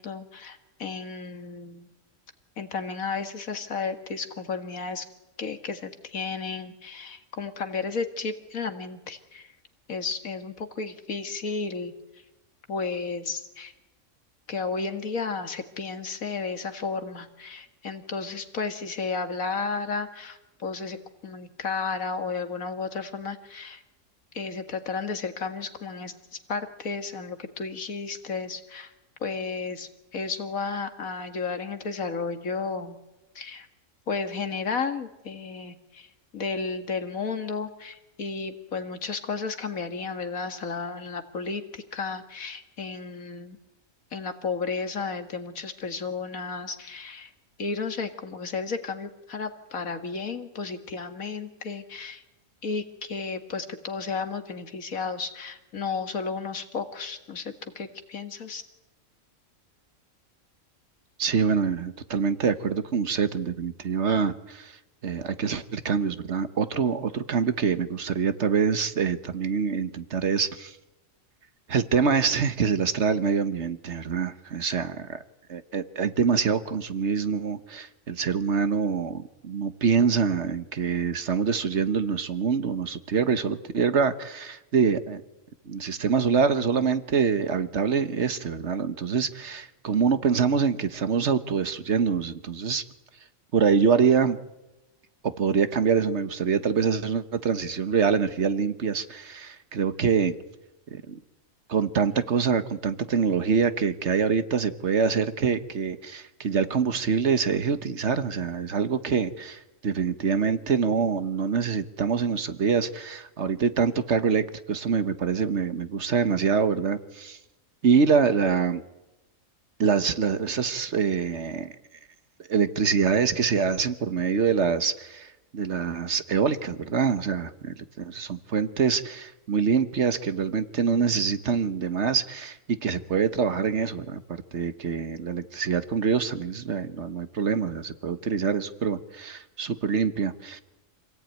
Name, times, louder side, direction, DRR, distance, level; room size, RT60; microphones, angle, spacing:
voice 1, 0.0-1.9 2.6-5.1 5.4-9.5 9.9-11.9 12.7-13.7 14.5-23.8 24.3-28.9 29.2-33.0 33.4-33.7 34.1-43.6 44.1-47.3 47.6-52.2 52.6-58.6, left 4 dB, 80° left, 7 dB, 2.2 m, -33 dB
voice 2, 61.2-64.8 65.0-70.8 71.7-75.2 75.5-85.2 85.7-92.8 93.5-94.4 95.2-100.4 100.9-101.2 101.7-117.4 117.8-118.8 119.8-121.7 122.5-134.2 134.5-140.6, right 6 dB, 55° right, 11 dB, 1.4 m, -25 dB
26.5 x 18.0 x 9.2 m, 1.0 s
omnidirectional pair, 1.4 m